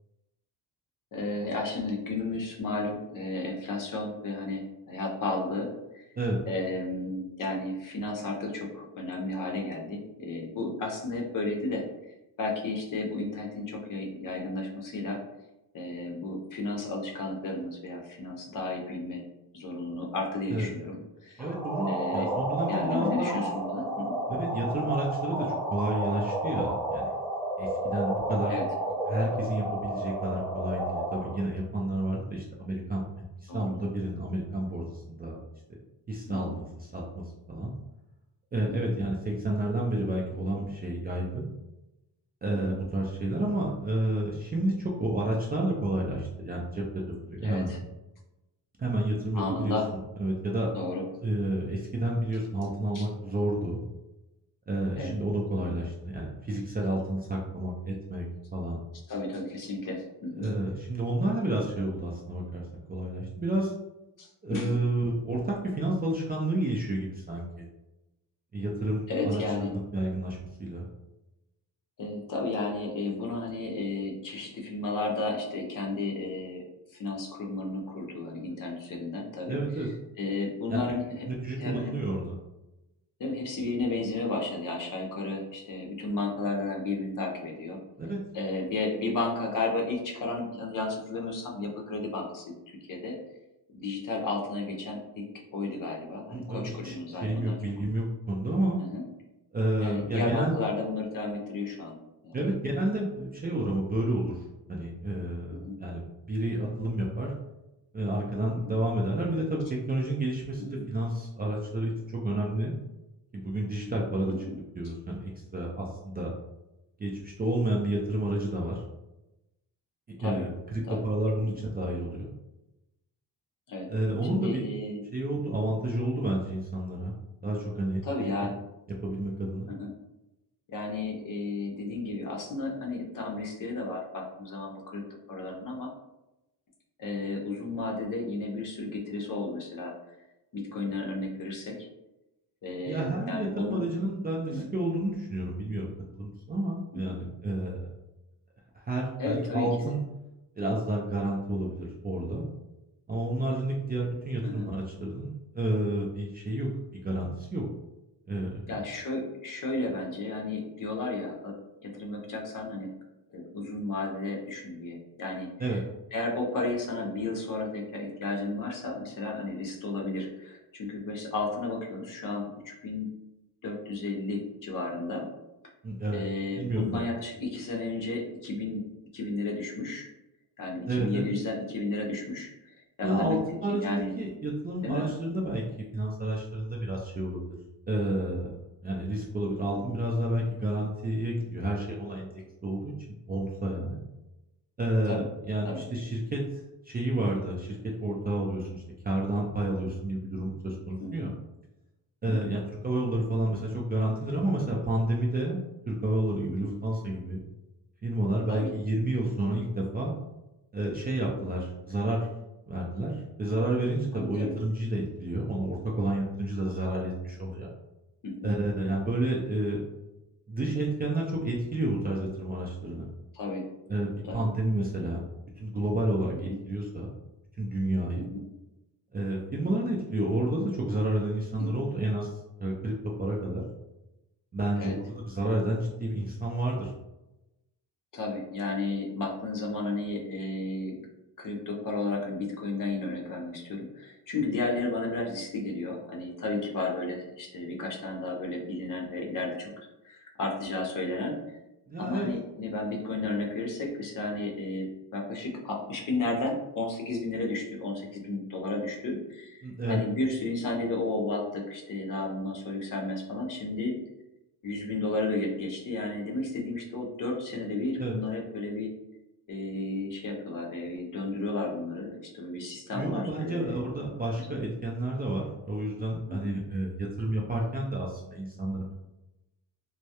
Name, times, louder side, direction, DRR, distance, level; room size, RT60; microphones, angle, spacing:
voice 1, 1.1-6.0 6.5-11.8 12.4-15.2 15.7-19.2 19.5-21.4 21.9-22.3 22.7-24.2 28.5-28.7 33.5-33.8 36.3-36.5 38.7-38.9 42.5-42.8 47.4-47.8 49.3-49.9 50.7-51.0 52.9-53.1 55.0-55.2 55.7-55.8 59.1-60.5 64.2-64.8 69.1-69.7 72.0-76.6 76.9-79.6 80.2-81.2 81.6-82.0 83.2-87.8 88.3-92.5 92.9-93.1 93.7-95.3 95.5-97.6 98.9-99.0 99.8-102.0 102.2-102.5 105.5-105.8 108.6-108.7 110.6-110.8 114.3-114.6 120.2-120.5 120.9-121.0 123.7-123.9 124.3-125.0 128.0-128.6 129.7-129.9 130.7-135.0 135.3-135.9 137.0-139.9 140.5-141.9 142.6-143.8 144.5-144.7 147.0-147.1 149.2-149.9 154.4-154.7 158.7-161.6 161.8-162.9 163.3-165.5 166.1-173.1 173.6-175.3 176.1-178.8 179.1-180.1 180.6-184.1 184.8-185.1 189.8-189.9 195.1-195.3 195.6-195.8 201.0-201.3 202.3-202.5 206.6-206.7 208.5-208.7 211.3-211.4 214.1-214.5 218.2-218.5 223.3-223.6 224.3-224.5 226.4-226.6 228.1-228.4 231.6-231.8 234.8-235.0 238.1-241.0 241.4-251.4 252.0-254.9 255.1-263.9 264.6-268.9 269.5-273.8 274.4-274.7 276.3-276.6, left 2 dB, 50° left, 0 dB, 0.6 m, -33 dB
sound 1, 21.4-31.4, right 1 dB, ahead, 0.7 m, -31 dB
voice 2, 21.4-23.3 24.3-27.1 27.6-28.5 29.1-35.4 36.1-37.7 38.5-41.5 42.4-47.8 48.8-49.8 50.2-50.7 51.2-53.8 54.7-58.3 58.5-58.8 60.4-62.6 62.9-63.7 64.4-67.6 68.5-70.9 79.5-79.9 80.7-80.8 81.3-82.3 88.0-88.2 96.3-97.0 97.2-98.8 99.5-100.6 102.3-104.3 104.7-106.0 106.3-107.3 107.9-112.7 113.3-114.3 114.8-116.3 117.0-118.8 120.2-122.3 123.9-124.6 125.1-127.1 127.4-128.5 129.0-129.7 142.9-147.9 148.7-150.0 150.6-152.5 153.1-157.7 158.3-158.8 165.6-165.8 175.8-176.2 176.6-177.0 180.9-181.2 183.0-185.6 185.9-187.5 187.9-188.5 188.8-194.0 194.8-196.4 196.9-201.3 202.2-207.4 208.0-210.1 210.7-212.3 212.7-217.7 218.4-219.8 220.5-223.1 223.9-225.2 225.6-227.1 227.6-228.2 229.1-232.3 232.6-232.9 233.2-233.6 234.5-236.9 251.9-252.3 259.6-260.0 268.0-268.2 272.9-278.9, right 1 dB, 25° right, -3 dB, 0.3 m, -30 dB
2.2 x 2.0 x 2.8 m, 0.95 s
cardioid pair, 100°, 42 cm